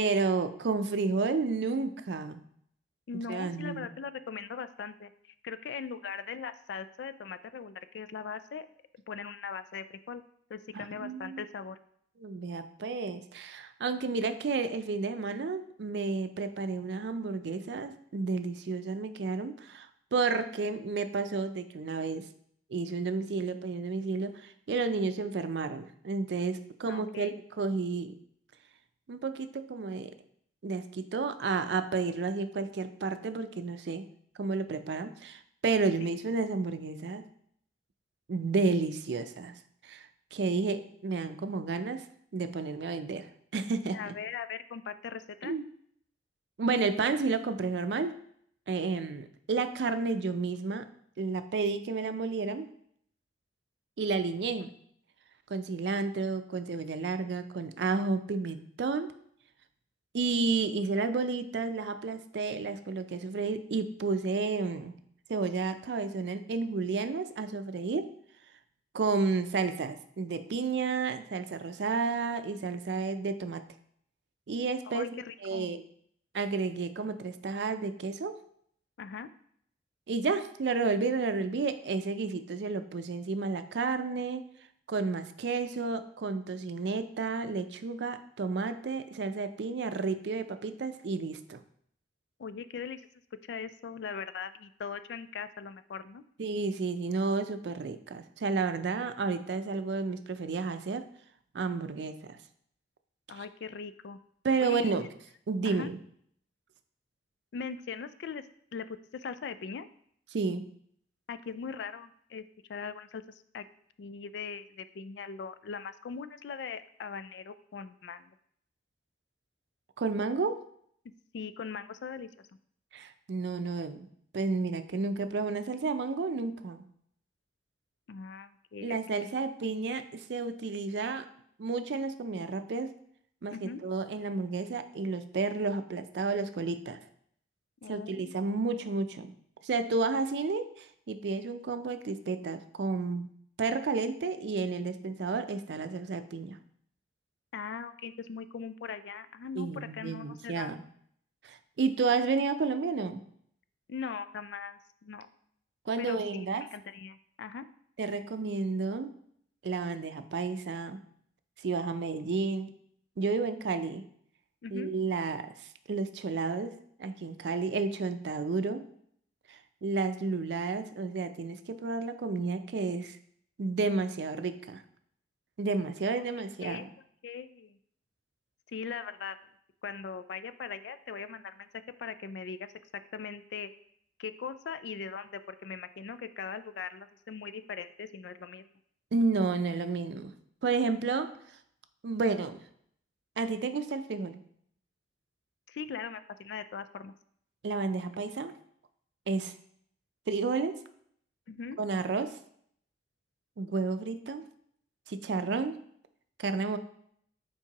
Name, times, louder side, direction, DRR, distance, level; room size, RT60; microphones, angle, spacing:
voice 1, 0.0-2.4 3.3-3.9 10.7-11.4 12.2-22.3 22.7-28.1 29.1-30.1 30.6-34.1 34.4-37.2 38.3-42.0 42.3-44.1 45.4-45.6 46.6-48.1 48.7-50.9 51.2-52.7 54.0-54.7 55.5-59.1 60.1-64.9 65.3-68.1 68.9-73.6 74.5-75.8 76.3-78.4 80.1-84.4 84.9-91.6 96.4-101.0 101.5-102.4 104.4-105.1 105.5-106.0 110.3-110.6 120.0-120.6 122.9-124.1 124.3-126.8 128.8-131.2 131.6-132.9 133.4-137.0 137.9-139.3 139.6-143.3 143.6-146.6 149.6-150.8 151.4-153.2 155.9-156.6 158.0-159.1 159.6-161.0 161.6-162.7 163.2-164.0 164.7-165.5 165.9-166.7 167.0-168.8 169.5-173.2 173.6-174.8 175.6-176.9 189.1-190.3 190.6-191.3 192.0-192.6 193.4-194.4 197.6-198.5 199.3-199.5 200.3-200.8 201.8-202.4 203.6-204.4 205.1-205.7 206.4-206.8, right 4 dB, 75° right, 10 dB, 0.4 m, -31 dB
voice 2, 3.1-5.1 5.4-8.7 9.1-10.2 10.5-11.8 26.9-27.3 43.9-45.5 74.9-75.7 79.0-79.3 92.4-93.1 93.5-96.2 103.3-104.2 104.6-104.9 105.6-105.9 107.5-108.5 108.7-109.9 111.3-112.4 112.7-113.6 114.0-118.3 121.3-122.5 128.1-129.0 133.5-133.8 137.8-138.3 147.5-150.8 153.9-155.3 156.0-157.7 164.6-164.9 176.2-176.3 176.6-176.9 177.2-177.8 178.7-179.4 179.8-182.7 182.9-183.7 184.2-188.7 195.7-197.1 201.5-201.8, left 6 dB, 75° left, 13 dB, 0.3 m, -40 dB
7.1 x 4.6 x 2.9 m, 0.66 s
head